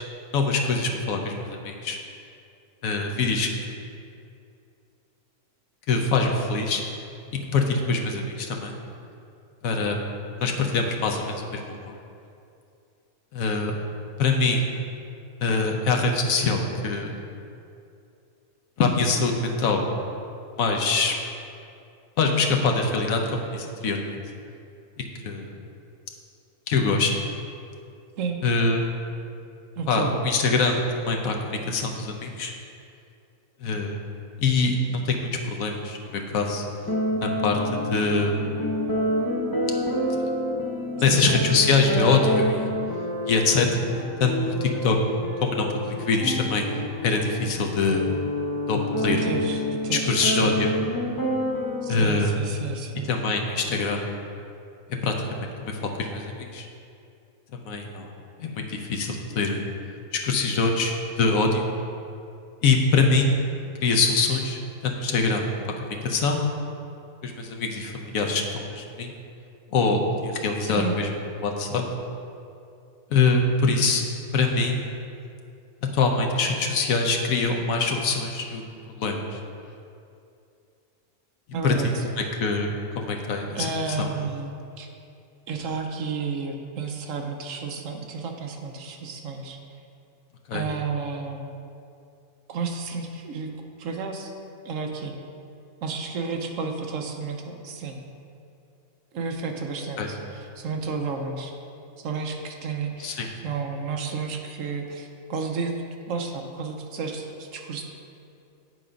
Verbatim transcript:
novas coisas para falar com os meus amigos, eh, vídeos que, que fazem-me feliz e que partilho com os meus amigos também, para nós partilharmos mais ou menos o mesmo humor. Eh, para mim, eh, é a rede social que, para a minha saúde mental, mais faz-me escapar da realidade, como disse anteriormente, e que, que eu gosto. Sim. Uh, pá, o Instagram também para a comunicação dos amigos. Uh, e não tenho muitos problemas, no meu caso, na parte de, de dessas redes sociais, de ódio e, e etcétera. Tanto no TikTok como não publico vídeos também era difícil de, de obter discursos de ódio. Uh, e também no Instagram é praticamente como eu falo com os meus amigos. Também não, é muito difícil ter discursos de ódio, de ódio. E para mim cria soluções, tanto no Instagram para a comunicação, com os meus amigos e familiares que estão longe de mim, ou de realizar o mesmo no WhatsApp. Uh, por isso, para mim, atualmente as redes sociais criam mais soluções do que problemas. E para ti, como é que, como é que está aí essa situação? Eu estava aqui a pensar em outras soluções, a tentar pensar em outras soluções. Ok. Uh, com esta seguinte, por acaso, era aqui. Achas que as redes podem afetar a saúde mental? Sim. Afeta bastante. A saúde mental de alguns. Só vês que tem. Sim. Não, nós sabemos que, por causa de. Lá está, por causa do desejo de discurso.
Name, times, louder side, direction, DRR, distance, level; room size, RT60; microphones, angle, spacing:
voice 1, 0.3-2.0 2.8-3.5 5.9-6.8 7.5-8.8 9.6-10.0 10.4-12.0 13.3-13.8 14.2-14.6 15.4-17.2 18.8-19.8 20.6-21.2 22.2-24.2 25.2-25.5 26.7-27.1 28.4-28.9 29.9-32.5 33.6-34.0 34.4-34.8 35.0-36.6 37.2-38.3 40.1-40.3 41.0-42.6 43.3-43.9 44.2-45.0 45.4-46.6 47.0-48.0 48.7-49.2 49.9-50.7 51.9-52.3 53.1-54.1 55.0-55.1 55.6-56.7 57.7-58.1 58.4-59.6 60.2-61.7 62.6-63.3 63.8-65.7 66.0-66.4 67.2-69.1 69.7-71.1 71.4-71.8 73.1-74.0 74.3-74.8 75.9-79.4 81.6-81.7 82.2-83.7 84.0-84.1 90.5-90.6 100.0-100.1 103.0-103.3, left 4 dB, 70° left, 2 dB, 1.2 m, -24 dB
voice 2, 29.8-30.2 41.1-41.5 49.1-50.6 51.8-53.1 70.6-71.0 81.5-82.0 83.5-84.9 85.5-89.6 90.5-91.5 92.5-93.5 93.8-94.3 94.6-95.1 95.8-98.0 99.1-101.5 102.0-105.7 106.1-107.8, right 4 dB, 65° right, 3 dB, 1.0 m, -31 dB
sound 1, 36.8-51.9, left 1 dB, 25° left, 0.4 m, -28 dB
9.3 x 3.9 x 5.0 m, 2.6 s
omnidirectional pair, 1.6 m